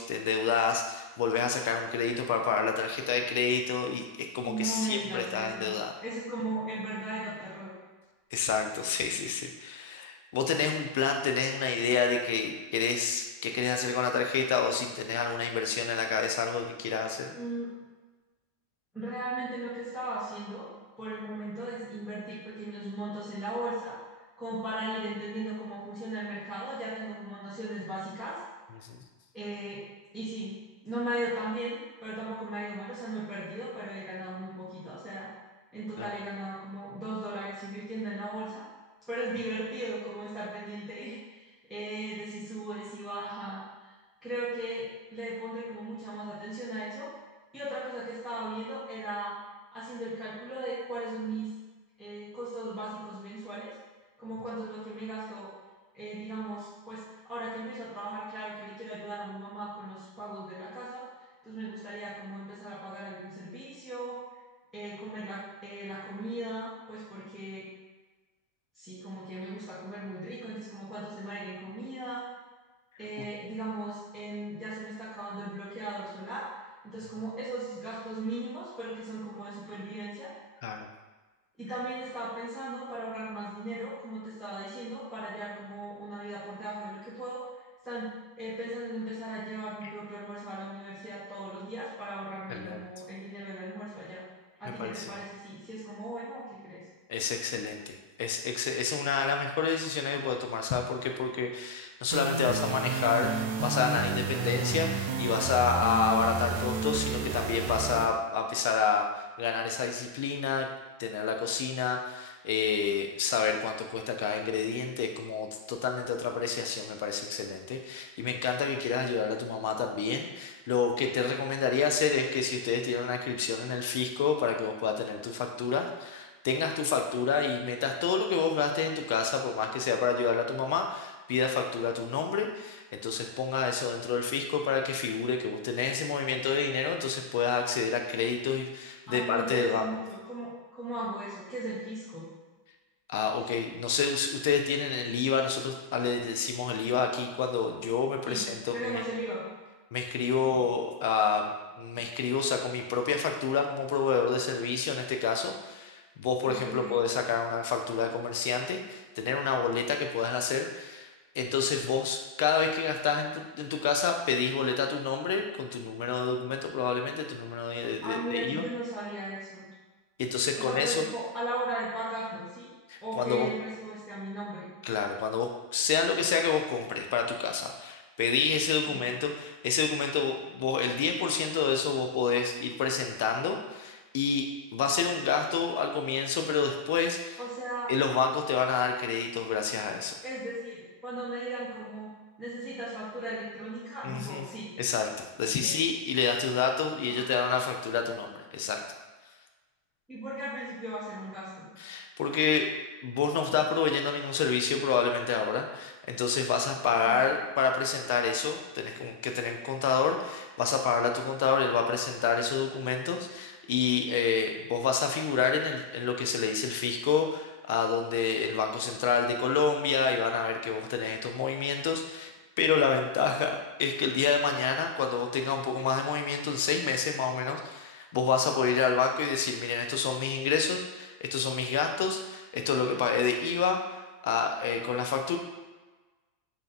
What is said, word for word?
te endeudas, volvés a sacar un crédito para pagar la tarjeta de crédito y es como que No me siempre encanta estás eso. endeudado. Eso es como el verdadero terror. Exacto, sí, sí, sí. ¿Vos tenés un plan, tenés una idea de qué querés, qué querés hacer con la tarjeta o si tenés alguna inversión en la cabeza, algo que quieras hacer? Mm, Realmente lo que estaba haciendo por el momento es invertir pequeños montos en la bolsa, como para ir entendiendo cómo funciona el mercado. Ya tengo como nociones básicas. Ujú. eh, y sí, no me ha ido tan bien, pero tampoco me ha ido mal. O sea, no he perdido, pero he ganado muy poquito. O sea, en total he Claro. ganado como dos dólares invirtiendo en la bolsa. Pero es divertido como estar pendiente eh, de si sube, si baja. Creo que le pondré como mucha más atención a eso. Y otra cosa que estaba viendo era haciendo el cálculo de cuáles son mis eh, costos básicos mensuales, como cuánto es lo que me gasto, eh, digamos, pues ahora que empiezo a trabajar, claro que le quiero ayudar a mi mamá con los pagos de la casa, entonces me gustaría como empezar a pagar algún servicio, eh, comer la, eh, la comida, pues porque sí, como que me gusta comer muy rico, entonces como cuánto se me va a ir en comida, U- eh, digamos, en, ya se me está acabando el bloqueador solar, entonces como esos gastos mínimos, pero que son como de supervivencia. Claro. Y también estaba pensando para ahorrar más dinero, como te estaba diciendo, para llevar como una vida por debajo de lo que puedo. Estaba eh, pensando en empezar a llevar mi propio almuerzo a la universidad todos los días para ahorrarme como Excelente. el dinero del almuerzo allá. ¿A Me ti qué te parece. parece? Si, si es como bueno o qué crees? Es excelente. Es, ex- es una de las mejores decisiones que puedes tomar. ¿Sabes por qué? Porque no solamente vas a manejar, vas a ganar independencia y vas a, a abaratar costos, sino que también vas a, a empezar a ganar esa disciplina, tener la cocina, eh, saber cuánto cuesta cada ingrediente. Es como totalmente otra apreciación, me parece excelente. Y me encanta que quieras ayudar a tu mamá también. Lo que te recomendaría hacer es que si ustedes tienen una inscripción en el fisco para que vos puedas tener tu factura, tengas tu factura y metas todo lo que vos gastes en tu casa, por más que sea para ayudarle a tu mamá, pida factura a tu nombre, entonces pongas eso dentro del fisco para que figure que vos tenés ese movimiento de dinero, entonces puedas acceder a créditos de Ay, me parte del interesa banco. mucho. ¿Cómo, cómo hago eso? ¿Qué es el fisco? Ah, ok, no sé, si ustedes tienen el I V A, nosotros le decimos el I V A aquí cuando yo me Sí, presento, tenemos me, el IVA. me escribo, ah, me escribo, saco mi propia factura como proveedor de servicio en este caso. Vos, por Ok, ejemplo, podés sacar una factura de comerciante, tener una boleta que puedas hacer. Entonces vos, cada vez que gastás en tu, en tu casa, pedís boleta a tu nombre, con tu número de documento probablemente, tu número de, ah, de- de mira que I V A. yo no sabía eso. Y entonces O sea, con pero eso, tipo a la hora de pagarlo, ¿sí? O cuando que el vos recibo esté a mi nombre. Claro, cuando vos, sea lo que sea que vos compres para tu casa, pedís ese documento, ese documento, vos, el diez por ciento de eso vos podés ir presentando y va a ser un gasto al comienzo, pero después O sea, eh, los bancos te van a dar créditos gracias a eso. es decir, cuando me digan como necesitas factura electrónica, Ujú. digo sí, Exacto. Decís ¿sí? sí y le das tus datos y ellos te dan una factura a tu nombre. Exacto. ¿Y por qué al principio va a ser un gasto? Porque vos no estás proveyendo ningún servicio probablemente ahora, entonces vas a Ajá. pagar para presentar eso, tenés como que tener un contador, vas a pagarle a tu contador, él va a presentar esos documentos y eh, vos vas a figurar en, el- en lo que se le dice el fisco, a donde el Banco Central de Colombia y van a ver que vos tenés estos movimientos, pero la ventaja es que el día de mañana, cuando vos tengas un poco más de movimiento, en seis meses más o menos, vos vas a poder ir al banco y decir, miren, estos son mis ingresos, estos son mis gastos, esto es lo que pagué de I V A ah, eh, con la factura.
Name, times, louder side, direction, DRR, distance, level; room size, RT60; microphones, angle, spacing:
voice 1, 0.0-4.0 4.3-5.9 8.3-17.3 28.8-29.0 36.0-36.1 73.2-73.3 80.6-80.8 89.8-89.9 92.5-92.8 94.8-95.1 97.1-110.7 111.0-139.8 143.1-149.0 149.9-168.6 170.2-171.0 172.9-173.5 174.8-184.5 184.7-187.4 187.9-190.1 194.0-194.5 194.8-195.1 195.4-198.8 201.8-202.7 203.0-222.3 222.6-235.4, left 6 dB, 70° left, 5 dB, 0.5 m, -29 dB
voice 2, 4.5-7.7 17.3-17.7 18.9-20.7 21.0-24.0 24.4-28.4 29.3-29.8 30.1-30.5 30.8-35.3 35.7-38.7 39.1-43.9 44.2-47.1 47.5-49.4 49.7-51.5 52.0-53.7 54.2-55.5 55.9-61.1 61.4-64.2 64.7-67.7 68.7-72.3 73.0-76.5 76.8-80.3 81.6-87.4 87.8-94.2 94.6-96.8 139.1-142.3 143.4-143.5 143.8-143.9 148.2-149.5 156.5-157.0 168.0-169.7 170.5-172.7 173.0-174.7 178.9-179.0 187.4-187.9 190.2-192.1 192.4-194.7 195.6-195.7 197.1-197.3 200.1-201.7 207.0-207.2, right 1 dB, ahead, -12 dB, 1.1 m, -37 dB
sound 1, 102.1-108.1, right 5 dB, 65° right, 0.4 m, -31 dB
3.3 x 2.7 x 4.0 m, 1.3 s
supercardioid pair, 135°, 0 cm